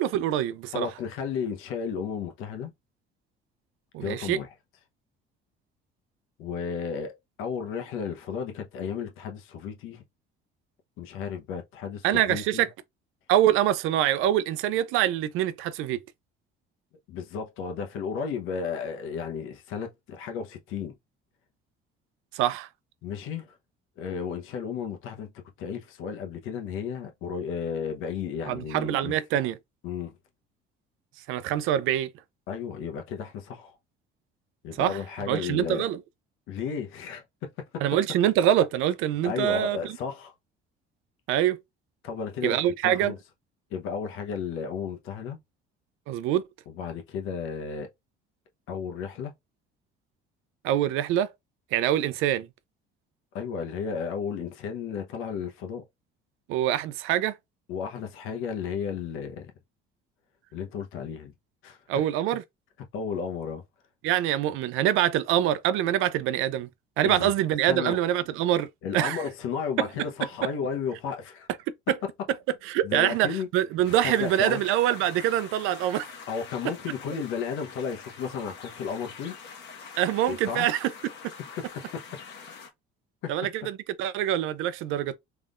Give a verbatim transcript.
له في القريب خلاص بصراحة. نخلّي إنشاء الأمم المتحدة دي رقم ماشي. واحد. وأول رحلة للفضاء دي كانت أيام الاتحاد السوفيتي، مش عارف بقى الاتحاد أنا السوفيتي هاغشّشك، أول قمر صناعي وأول إنسان يطلع الاتنين اتحاد سوفيتي. بالضبط آه، ده في القريب آآ يعني سنة حاجة وستين صح. ماشي، آآ وإنشاء الأمم المتحدة أنت كنت قايل في سؤال قبل كده إن هي قري آآ بعيد بعد يعني الحرب العالمية من التانية إمم. سنة خمسة وأربعين أيوه، يبقى كده إحنا صح. يبقى أول صح، ما حاجة قُلتش إن أنت ال غلط. ليه؟ أنا ما قُلتش إن أنت غلط، أنا قُلت إن أنت أيوه في ال صح. أيوه. طب أنا كده يبقى أول واحد صح حاجة خالص. يبقى أول حاجة الأمم المتحدة، مضبوط. وبعد كده أول رحلة أول رحلة، يعني أول إنسان. أيوه، اللي هي أول إنسان طلع للفضاء. وأحدث حاجة؟ وأحدث حاجة اللي هي ال اللي أنت قُلت عليها دي. أول قمر؟ أول قمر آه. يعني يا مؤمن هنبعت القمر قبل ما نبعت البني آدم، هنبعت قصدي البني آدم استنى، قبل ما نبعت القمر. القمر الصناعي وبعد كده صح أيوه، أيوه ف يعني إحنا زنقتني. ب بنضحي أصل بالبني آدم أصل الأول بعد كده نطلّع القمر. هو كان ممكن يكون البني آدم طالع يشوف مثلًا هنخش القمر فين؟ آه ممكن صح؟ فعلًا. طب أنا كده أدّيك الدرجة والّا ما أدّيلكش الدرجة؟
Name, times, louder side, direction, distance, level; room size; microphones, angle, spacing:
voice 1, 0.0-0.9 3.9-4.4 12.0-12.7 13.3-16.0 22.3-22.7 28.5-29.6 31.3-32.1 34.8-35.0 35.3-36.0 37.8-40.0 41.3-41.6 42.4-43.1 46.1-46.4 50.6-51.3 51.7-52.5 56.5-57.3 61.9-62.4 64.0-66.7 67.0-68.7 68.9-69.2 71.9-72.0 72.7-73.3 73.5-76.1 80.0-80.9 83.3-85.2, right 11 dB, 80° right, 0.5 m, -25 dB
voice 2, 0.7-2.7 4.0-4.5 6.4-10.0 11.0-12.7 17.1-20.9 23.0-23.5 24.0-29.1 29.8-30.2 32.5-33.7 34.6-35.9 36.5-37.5 39.2-40.3 42.0-43.2 43.7-45.4 46.7-47.9 48.7-49.3 53.3-55.8 57.7-59.5 60.5-61.3 61.6-62.1 62.9-63.6 67.0-67.3 67.7-68.0 68.8-71.5 72.8-73.5 74.0-74.6 76.3-79.4 80.3-80.7 81.7-81.8 83.2-83.3, left 6 dB, 80° left, 1.0 m, -33 dB
sound 1, 73.8-82.7, left 5 dB, 60° left, 1.3 m, -45 dB
3.6 x 3.4 x 2.5 m
cardioid pair, 155°, 21 cm